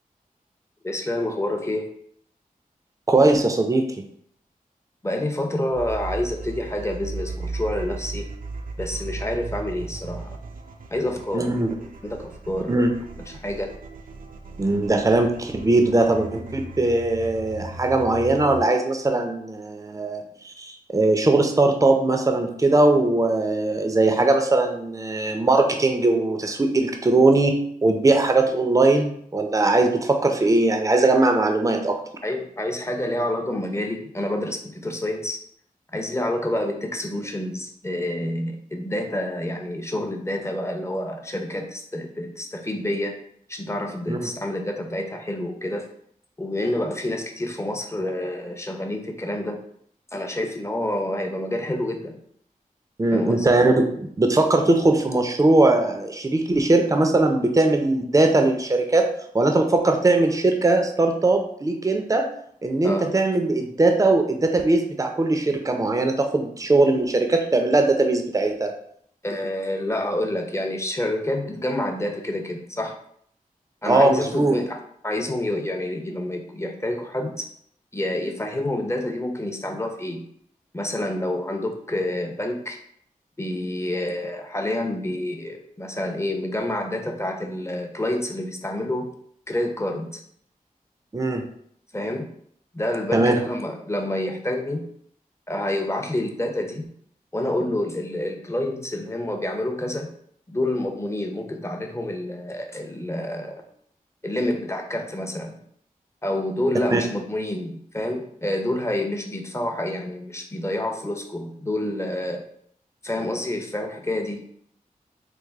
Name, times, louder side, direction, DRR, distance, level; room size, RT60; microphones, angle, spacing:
voice 1, 0.8-1.9 5.0-8.3 8.8-10.4 10.9-11.5 12.0-12.8 13.3-13.7 32.2-35.4 35.9-43.2 43.5-45.8 46.4-49.7 50.1-52.2 53.1-53.5 62.8-63.1 69.2-73.0 73.8-77.5 77.9-80.3 80.7-82.8 83.4-89.1 89.5-90.2 91.9-92.3 92.7-94.9 95.5-96.9 97.3-100.1 100.5-103.6 104.2-105.6 106.2-112.4 113.0-114.4, left 1 dB, 20° left, 3 dB, 0.6 m, -28 dB
voice 2, 3.1-3.9 11.3-11.8 12.7-12.9 14.6-32.0 44.1-44.3 53.0-59.0 59.3-62.2 62.6-68.7 73.9-74.6 91.1-91.5 93.1-93.3 106.9-107.0, right 2 dB, 20° right, 4 dB, 0.5 m, -20 dB
sound 1, 5.7-18.6, right 3 dB, 70° right, 0.5 m, -37 dB
3.3 x 2.1 x 3.5 m, 0.65 s
cardioid pair, 45°, 15 cm